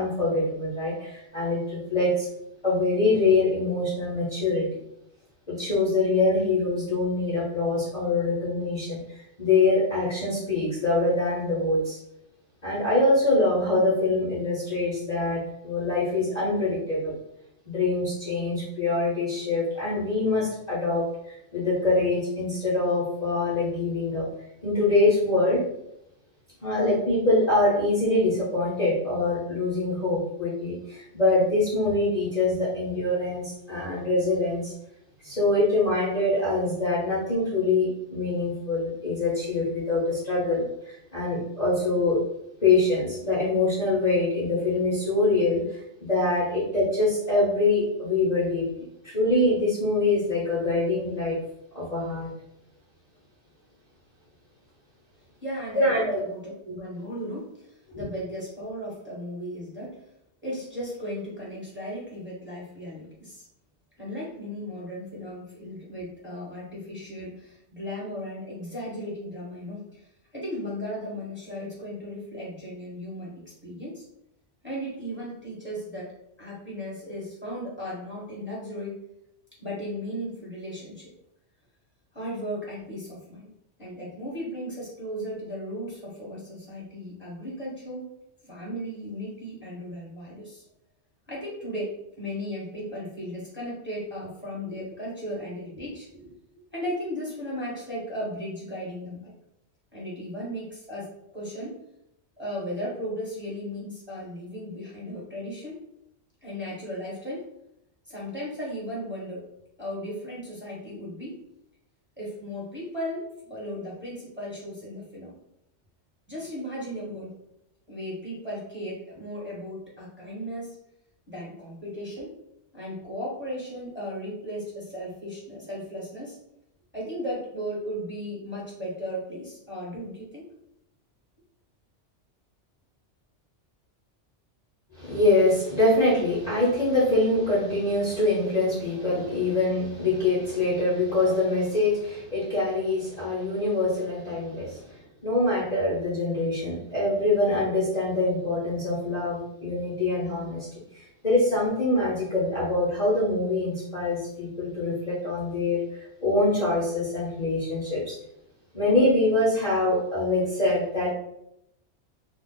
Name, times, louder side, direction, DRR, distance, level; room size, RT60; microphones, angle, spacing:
voice 1, 0.0-2.3 2.6-4.7 5.5-12.0 12.6-17.1 17.7-24.2 24.6-25.6 26.6-34.7 35.2-42.2 42.6-48.7 49.0-51.4 51.7-52.3 55.8-56.2 134.9-150.7 150.9-158.2 158.7-161.1, left 2 dB, 40° left, -8 dB, 0.9 m, -24 dB
voice 2, 55.4-60.1 60.4-63.4 64.0-74.0 74.6-76.1 76.4-79.0 79.6-81.1 82.1-83.5 83.8-88.1 88.4-90.6 91.3-96.4 96.7-99.3 99.9-101.8 102.4-105.8 106.4-107.5 108.0-109.4 109.8-111.4 112.2-115.3 116.3-117.4 117.9-120.8 121.3-122.3 122.7-126.4 126.9-130.5, equal, 10° right, -7 dB, 1.1 m, -36 dB
2.4 x 2.4 x 3.8 m, 0.81 s
omnidirectional pair, 1.2 m